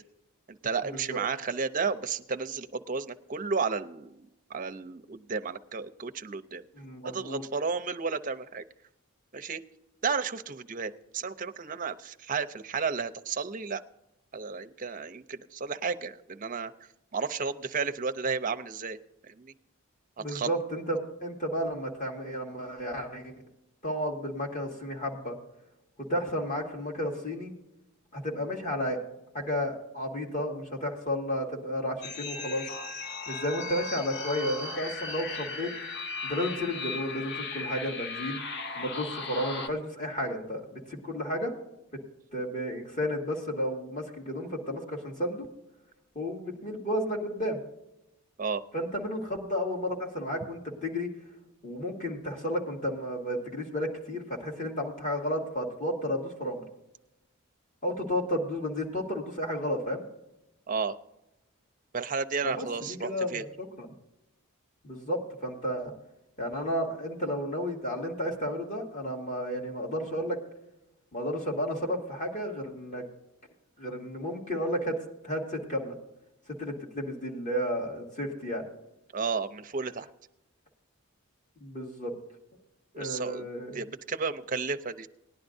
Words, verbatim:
انت لا امشي معاه خليها ده، بس انت نزل حط وزنك كله على ال... على ال... قدام، على الكا- الكاوتش اللي قدام. لا تضغط مظبوط. فرامل ولا تعمل حاجه. ماشي. ده انا شفته فيديوهات، بس انا بكلمك ان انا في حال في الحاله اللي هتحصل لي لا. انا يمكن يمكن يحصل لي حاجه، لان انا ما اعرفش رد فعلي في الوقت ده هيبقى عامل ازاي، فاهمني؟ هتخض. بالظبط. انت انت بقى لما تعمل إيه؟ لما يعني تقعد بالمكنه الصيني حبه وتحصل معاك في المكنه الصيني، هتبقى ماشي على حاجه عبيطه مش هتحصل، هتبقى رعشتين وخلاص. مش زي ما انت ماشي على شويه، لان انت اصلا لو اتخضيت انت لازم تسيب الجدول، لازم تسيب كل حاجه، البنزين ما تدوس فرامل، ما ينفعش تدوس اي حاجه، انت بتسيب كل حاجه. بت... بساند بس لو ماسك الجدول فانت ماسكه عشان سنده، وبتميل بوزنك قدام. اه. فانت من الخضه اول مره تحصل معاك وانت بتجري، وممكن تحصل لك وانت ما بتجريش بالك كتير، فهتحس ان انت عملت حاجه غلط، فهتتوتر هتدوس فرامل، او تتوتر تدوس بنزين، تتوتر وتدوس اي حاجه غلط، فاهم؟ اه. في الحاله دي انا فبس دي خلاص رحت فيها. كده شكرا. بالظبط. فانت يعني انا انت لو ناوي على اللي انت عايز تعمله ده، انا ما يعني ما اقدرش اقول لك، ما اقدرش ابقى انا سبب في حاجه غير انك، غير ان ممكن اقول لك هات هات ست كامله، الست اللي بتتلبس دي اللي هي سيفتي يعني. اه، من فوق لتحت. بالظبط. بس دي أه... بتبقى مكلفه دي.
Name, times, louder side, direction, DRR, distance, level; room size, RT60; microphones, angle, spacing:
voice 1, 0.5-6.6 7.0-8.6 9.3-9.6 10.0-13.8 14.3-16.7 17.1-19.0 19.2-19.5 20.2-20.5 48.4-48.6 60.7-61.0 61.9-63.4 79.1-80.1 82.9-85.1, right 5 dB, 35° right, 10 dB, 0.5 m, -33 dB
voice 2, 6.8-7.4 20.2-23.3 23.8-25.4 26.0-27.5 28.1-29.0 29.3-32.7 33.3-35.7 36.2-38.4 38.7-41.5 42.3-45.5 46.2-47.6 48.7-51.1 51.6-56.7 57.8-60.0 62.4-63.9 64.8-65.9 66.4-70.4 71.1-73.0 73.8-75.0 75.2-75.9 76.6-78.7 81.6-82.1 83.0-83.8, equal, 35° left, -1 dB, 2.2 m, -32 dB
sound 1, 32.0-39.7, left 4 dB, 50° left, 0.7 m, -37 dB
18.5 x 11.0 x 2.6 m, 0.91 s
head